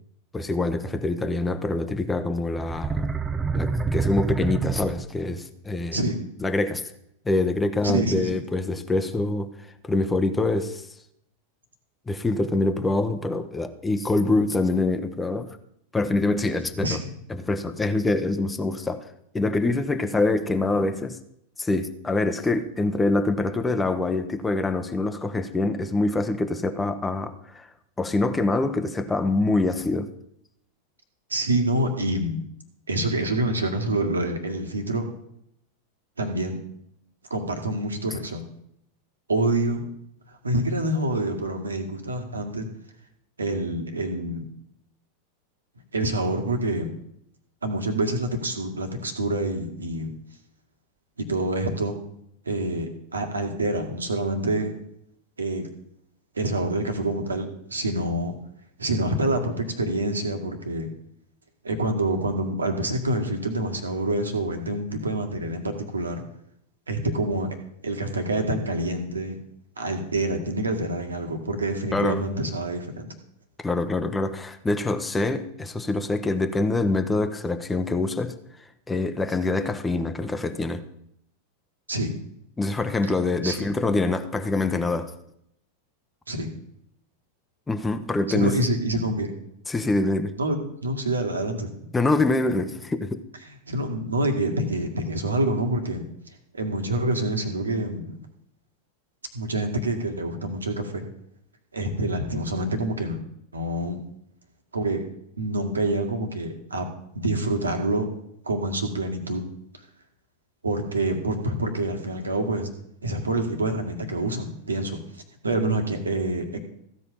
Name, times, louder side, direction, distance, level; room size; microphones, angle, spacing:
voice 1, 0.3-3.1 3.5-6.0 6.4-6.8 7.3-9.5 9.8-10.9 12.1-15.6 15.9-17.0 17.3-19.1 19.3-21.2 21.6-27.7 28.0-30.1 71.9-72.2 73.6-78.3 78.9-80.8 82.6-85.1 87.7-88.6 89.7-90.3 91.9-93.2, left 2 dB, 10° left, 0.9 m, -25 dB
sound 1, 2.6-5.4, right 4 dB, 15° right, 0.7 m, -27 dB
voice 2, 7.8-8.4 16.8-17.1 31.3-32.4 32.9-35.1 36.2-36.6 37.3-38.4 39.3-39.8 40.3-42.7 43.4-44.5 45.9-46.9 47.6-50.1 51.2-52.0 52.5-54.7 55.4-55.7 56.4-58.3 58.8-60.9 61.6-66.2 66.9-67.6 67.8-69.4 69.8-73.1 81.9-82.1 83.0-83.1 83.4-83.6 86.3-86.5 88.3-89.3 90.4-91.7 93.7-96.1 96.5-98.2 99.3-101.0 101.7-103.2 103.5-104.0 104.7-105.0 105.4-106.9 107.1-108.1 108.4-109.4 110.6-112.7 113.0-116.6, right 1 dB, 75° right, 1.9 m, -27 dB
15.0 x 5.5 x 8.6 m
figure-of-eight pair, 90°, 0 cm